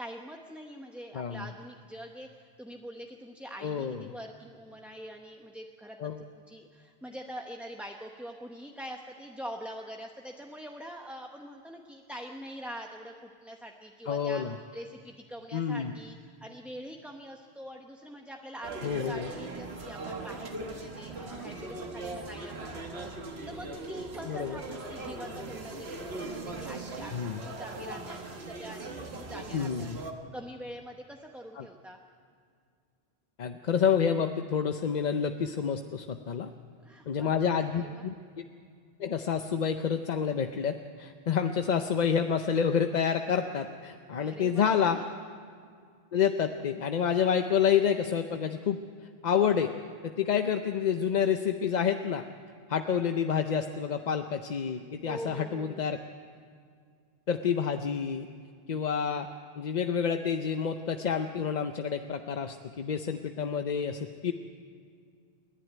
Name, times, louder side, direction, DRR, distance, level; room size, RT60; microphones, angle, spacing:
voice 1, 0.0-29.9 30.3-32.0 36.8-38.0 44.2-45.0 55.0-55.9, equal, ahead, 1 dB, 0.8 m, -44 dB
voice 2, 3.6-4.0 6.0-6.2 14.1-14.5 15.5-15.9 18.8-19.3 24.3-24.6 27.1-27.4 29.5-30.0 31.6-31.7 33.4-36.5 37.1-38.1 39.0-45.0 46.1-48.8 49.2-49.7 50.0-52.2 52.7-56.0 57.3-58.3 58.7-59.3 59.6-64.3, left 7 dB, 50° left, 7 dB, 0.7 m, -28 dB
sound 1, 18.6-30.1, right 2 dB, 85° right, 1.7 m, -40 dB
29.0 x 11.5 x 9.4 m, 2.2 s
omnidirectional pair, 1.0 m